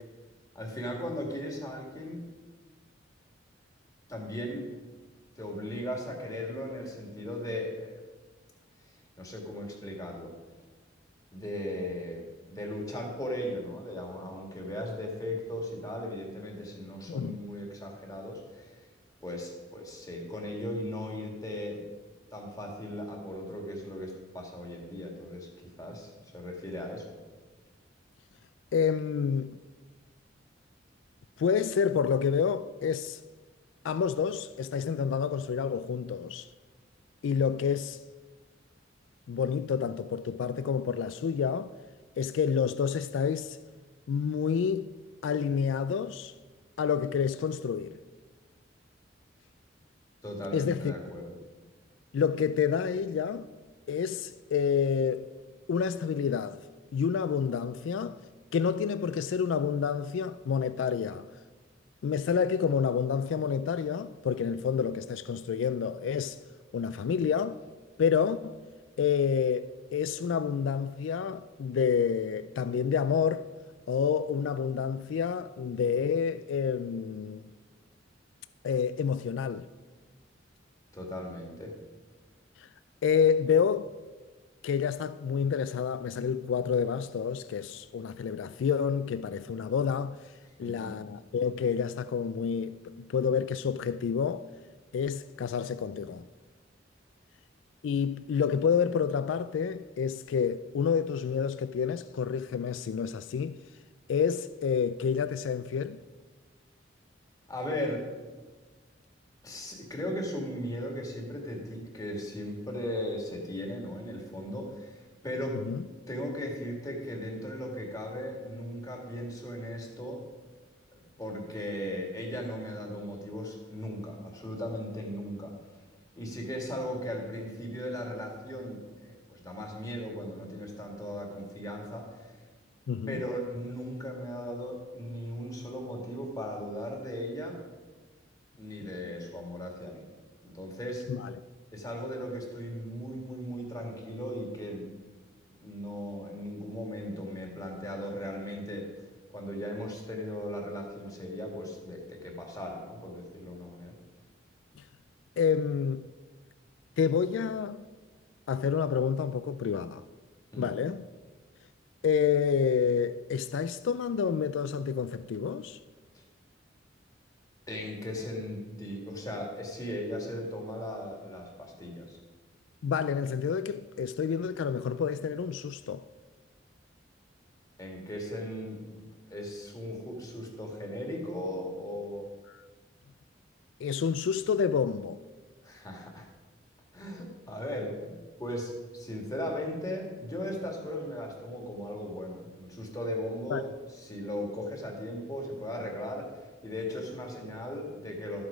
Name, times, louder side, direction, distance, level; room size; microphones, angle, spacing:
voice 1, 0.5-2.2 4.1-4.7 5.4-8.0 9.2-10.3 11.3-12.2 12.5-18.8 19.2-21.8 22.3-25.5 25.8-27.1 50.2-51.3 80.9-81.7 90.6-91.0 107.5-108.0 109.4-120.3 121.0-125.5 126.2-132.4 133.1-137.6 138.6-140.0 140.4-141.1 141.7-144.9 145.6-148.9 149.3-153.9 160.5-160.7 167.7-172.2 177.8-179.0 179.3-182.2 185.6-186.3 186.9-193.7 193.9-198.4, left 1 dB, 20° left, 2.1 m, -37 dB
voice 2, 17.1-17.4 28.7-29.6 31.4-33.2 33.8-36.5 37.2-38.0 39.3-41.7 42.2-43.6 44.1-44.9 45.2-46.3 46.8-48.0 50.5-50.9 52.1-53.5 53.9-55.3 55.7-56.6 56.9-58.2 58.5-61.3 62.0-66.4 66.7-67.6 68.0-68.5 69.0-73.5 73.9-77.5 78.6-79.7 82.6-82.7 83.0-83.9 84.6-90.2 90.6-94.4 94.9-96.2 97.8-103.6 104.1-106.0 115.6-115.8 132.9-133.2 141.1-141.3 155.4-156.1 157.0-157.9 158.5-160.0 160.6-161.0 162.0-165.8 172.8-176.1 183.8-185.2 193.5-193.6, left 7 dB, 85° left, 0.3 m, -28 dB
13.0 x 8.0 x 5.1 m
head